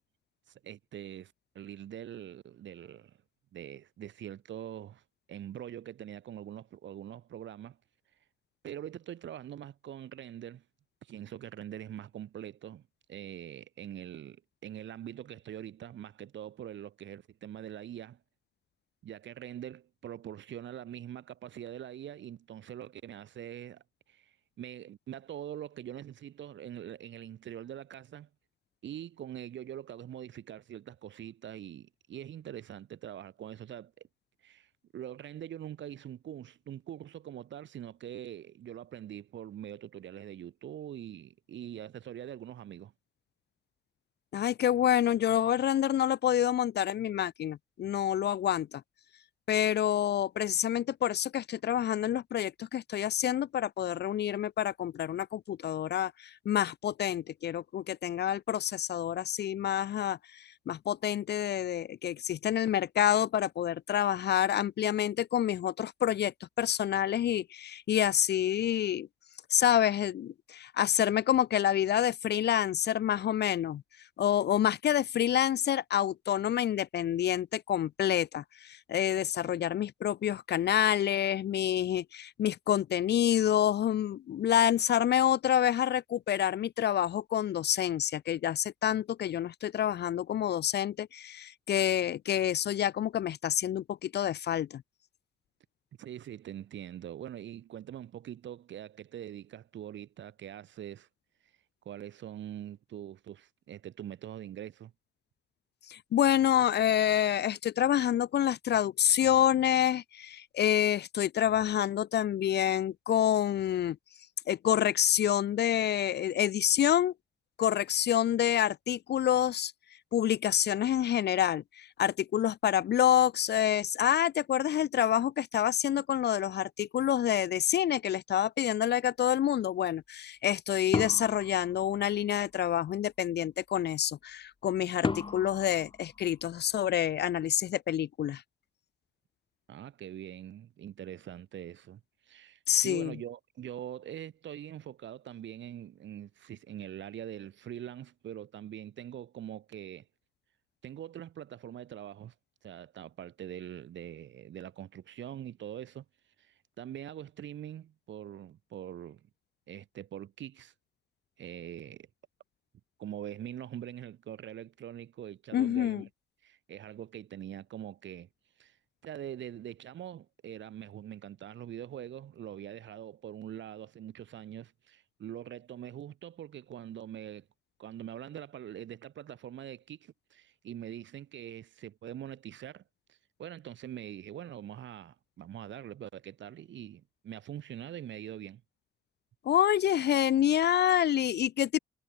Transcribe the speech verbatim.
este, salir del, del, de, de cierto embrollo que tenía con algunos, pro- algunos programas. Pero ahorita estoy trabajando más con render. Pienso que render es más completo eh, en el, en el ámbito que estoy ahorita, más que todo por el- lo que es el sistema de la I A, ya que render proporciona la misma capacidad de la I A y entonces lo que me hace es me me da todo lo que yo necesito en, el en el interior de la casa y con ello yo lo que hago es modificar ciertas cositas y, y es interesante trabajar con eso. O sea, lo render yo nunca hice un curso, un curso como tal, sino que yo lo aprendí por medio de tutoriales de YouTube y, y asesoría de algunos amigos. Ay, qué bueno. Yo el render no lo he podido montar en mi máquina, no lo aguanta. Pero precisamente por eso que estoy trabajando en los proyectos que estoy haciendo para poder reunirme para comprar una computadora más potente. Quiero como que tenga el procesador así más, ah, más potente de, de- que existe en el mercado para poder trabajar ampliamente con mis otros proyectos personales y, y así, ¿sabes? Eh, Hacerme como que la vida de freelancer más o menos. O, o más que de freelancer, autónoma, independiente, completa, eh, desarrollar mis propios canales, mis, mis contenidos, mm, lanzarme otra vez a recuperar mi trabajo con docencia, que ya hace tanto que yo no estoy trabajando como docente, que, que eso ya como que me está haciendo un poquito de falta. Sí, sí, te entiendo. Bueno, y cuéntame un poquito qué, a qué te dedicas tú ahorita, qué haces, cuáles son tus, tus, este, tus métodos de ingreso. Bueno, eh, estoy trabajando con las traducciones, eh, estoy trabajando también con eh, corrección de eh, edición, corrección de artículos, publicaciones en general, artículos para blogs. Es- ah, ¿te acuerdas del trabajo que estaba haciendo con lo de los artículos de, de cine que le estaba pidiendo like a todo el mundo? Bueno, estoy desarrollando una línea de trabajo independiente con eso, con mis artículos de escritos sobre análisis de películas. Ah, qué bien, interesante eso. Sí, bueno, Sí, yo, yo estoy enfocado también en, en, sis- en el área del freelance, pero también tengo como que, tengo otras plataformas de trabajo, o sea, ta- aparte del, de, de la construcción y todo eso. También hago streaming por, por, este, por Kicks. Eh, como ves mi nombre en el correo electrónico, el Shadow ujú, Gamer, es algo que tenía como que o sea, de, de, de chamo era, me, ju- me encantaban los videojuegos, lo había dejado por un lado hace muchos años, lo retomé justo porque cuando me, cuando me hablan de, la, pal- de esta plataforma de Kick y me dicen que se puede monetizar, bueno, entonces me dije, bueno, vamos a, vamos a darle, pero a ver qué tal, y me ha funcionado y me ha ido bien. Oye, genial. ¿Y, y qué tipo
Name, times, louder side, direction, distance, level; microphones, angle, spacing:
voice 1, 0.5-3.2 3.5-5.0 5.3-7.8 8.6-10.6 11.0-12.8 13.1-18.2 19.0-23.8 24.1-28.3 28.8-33.9 34.4-42.9 96.0-101.1 101.8-104.9 125.9-126.0 139.7-150.1 150.8-152.3 152.6-156.0 156.4-159.3 159.7-160.7 161.4-162.1 163.0-166.0 166.4-168.3 168.6-168.8 169.0-177.5 177.8-182.8 183.1-188.6, right 11 dB, 70° right, 3.0 m, -43 dB
voice 2, 44.3-48.8 49.5-69.1 69.5-73.8 74.2-94.8 105.9-114.0 114.5-117.1 117.6-119.7 120.1-138.4 142.7-143.2 165.5-166.0 189.5-191.8, left 10 dB, 55° left, 0.7 m, -28 dB
sound 1, 130.9-132.4 135.0-136.9, left 4 dB, 25° left, 1.2 m, -35 dB
cardioid pair, 90°, 20 cm